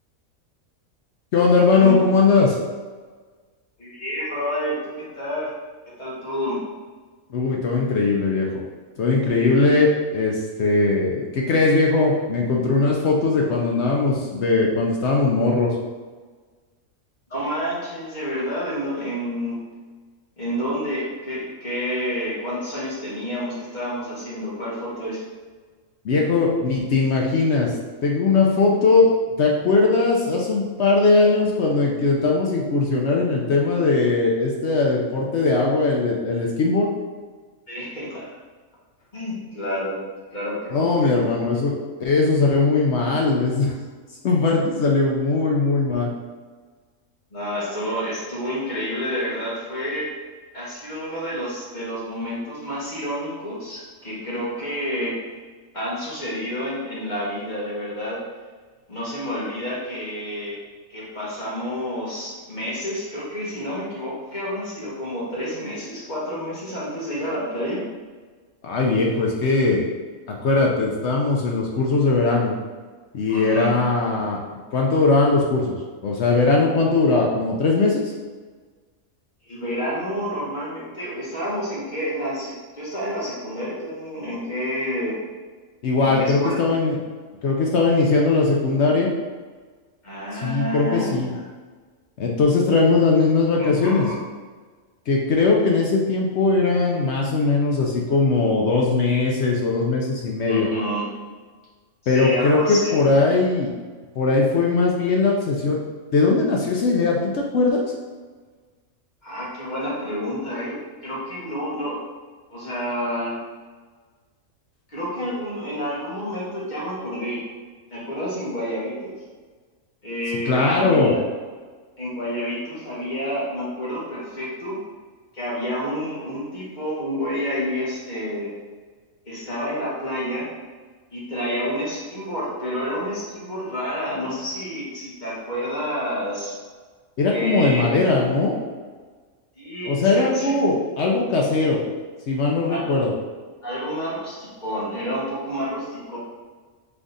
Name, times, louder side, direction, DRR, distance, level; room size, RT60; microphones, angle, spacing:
voice 1, 1.3-2.6 7.3-8.5 9.0-15.8 26.0-27.7 28.0-29.1 29.4-36.9 40.7-43.7 44.2-46.1 68.6-69.8 70.3-72.6 73.1-74.4 74.7-75.8 76.0-78.0 85.8-87.0 87.4-89.1 90.3-91.3 92.2-94.1 95.1-100.7 102.1-103.7 104.1-105.8 106.1-107.8 120.4-121.1 137.2-138.6 139.8-141.8 142.3-143.1, left 3 dB, 60° left, -1 dB, 0.8 m, -20 dB
voice 2, 3.8-5.5 6.0-6.6 17.3-19.6 20.4-25.2 37.7-38.3 39.1-40.0 40.3-41.3 47.3-50.1 50.5-55.2 55.7-58.2 58.9-60.6 60.9-67.8 73.3-73.7 79.4-85.2 86.0-86.6 90.0-91.4 93.6-94.2 100.5-101.1 102.0-103.0 109.2-110.8 111.0-112.0 112.5-113.4 114.9-117.4 117.9-119.1 120.0-121.3 122.0-124.8 125.3-128.5 129.3-130.5 131.1-136.6 137.2-137.9 139.6-140.5 142.7-143.0 143.6-146.2, equal, 35° left, -8 dB, 1.4 m, -29 dB
3.7 x 3.5 x 3.9 m, 1.4 s
omnidirectional pair, 1.5 m